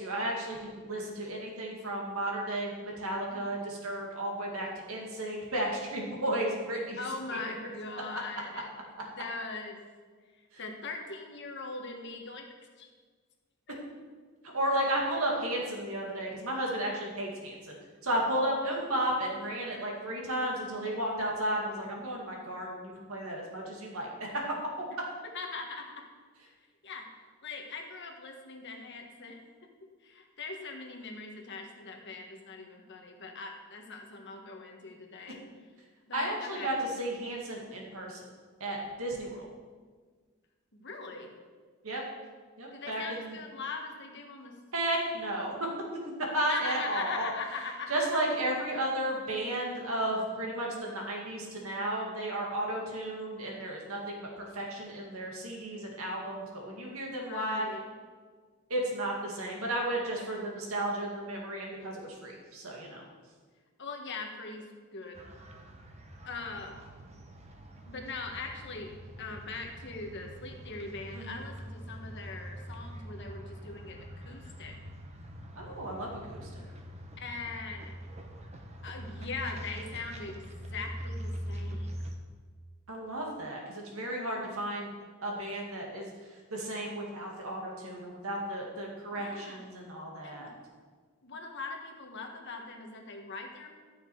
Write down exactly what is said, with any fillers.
I actually can listen to anything from modern day Metallica, Disturbed, all the way back to N Sync, Backstreet Boys, Britney Spears. Oh my god. That the thirteen-year-old in me going. Or like I pulled up Hanson the other day because my husband actually hates Hanson. So I pulled up No Bop and ran it like three times until they walked outside and was like, I'm going to my garden. You can play that as much as you like now. Yeah, like I grew up listening to Hanson. There's so many memories attached to that band. It's not even funny, but I, that's not something I'll go into today. But I actually okay. got to see Hanson in person at Disney World. Really? Yep. Yep. Do they sound as good live as they do on the? Heck no, not at all. Just like every other band of pretty much the nineties to now, they are auto-tuned and there is nothing but perfection in their C Ds and albums. But when you hear them live, it's not the same. But I went just for the nostalgia and the memory and because it was free. So you know. Well, yeah, free's good. Uh, but no, actually, uh, back to the Sleep Theory band. I listened to some of their songs where they were just doing it acoustic. Oh, I love acoustic. And uh, yeah, they sound exactly the same. I love that because it's very hard to find a band that is the same without the auto-tune and without the, the corrections and all that. What a lot of people love about them is that they write their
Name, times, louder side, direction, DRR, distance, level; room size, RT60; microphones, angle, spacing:
voice 1, 0.0-7.0 10.5-10.6 14.5-17.8 18.0-24.3 24.8-24.9 36.1-38.3 38.6-39.5 41.8-42.0 42.6-43.4 44.7-47.2 47.9-57.7 58.7-63.0 71.1-71.4 75.6-76.6 82.9-84.9 85.2-90.5, right 1 dB, 80° right, -1 dB, 2.2 m, -33 dB
voice 2, 7.0-8.6 9.0-9.8 10.6-12.5 12.8-12.9 25.3-26.0 26.8-27.1 27.4-35.4 36.1-36.8 40.7-41.3 42.7-44.6 46.5-47.9 57.3-57.8 63.8-65.2 66.2-66.7 67.9-68.9 69.2-74.0 74.2-74.7 77.2-77.9 78.8-82.1 89.2-89.6 90.2-90.5 91.2-93.7, left 3 dB, 55° left, 2 dB, 1.4 m, -41 dB
sound 1, 65.1-82.2, equal, 30° right, 0.9 m, -43 dB
12.5 x 6.6 x 4.8 m, 1.5 s
head